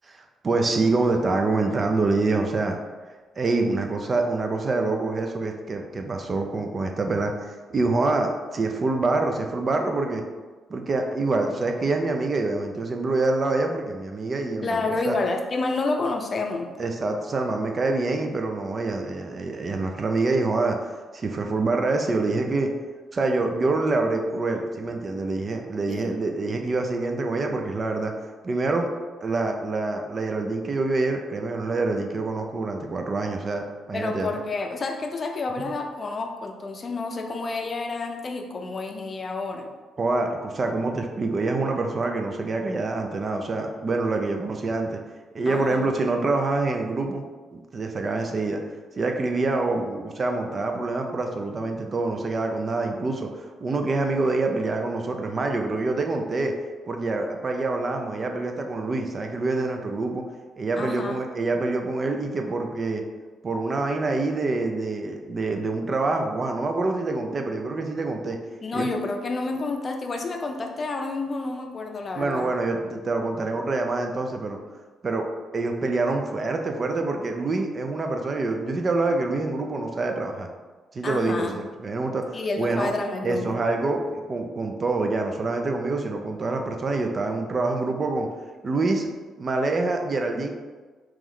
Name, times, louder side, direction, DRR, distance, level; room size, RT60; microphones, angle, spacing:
voice 1, 0.1-2.8 3.4-10.2 10.7-15.2 16.8-22.7 23.1-28.1 28.4-28.9 29.2-34.3 35.6-35.7 40.0-45.0 45.3-48.6 49.0-56.5 56.9-60.2 60.6-63.0 63.4-68.4 68.7-68.9 72.1-74.6 75.0-75.3 75.5-80.5 80.9-82.9 83.2-88.3 88.6-89.1 89.4-90.5, right 3 dB, 40° right, 4 dB, 0.5 m, -26 dB
voice 2, 14.6-16.7 25.9-26.2 33.9-39.7 45.5-45.9 60.7-61.3 68.6-72.5 81.0-81.5 82.3-83.6, left 3 dB, 40° left, 3 dB, 0.5 m, -29 dB
3.1 x 3.1 x 3.8 m, 1.4 s
cardioid pair, 90°, 0 cm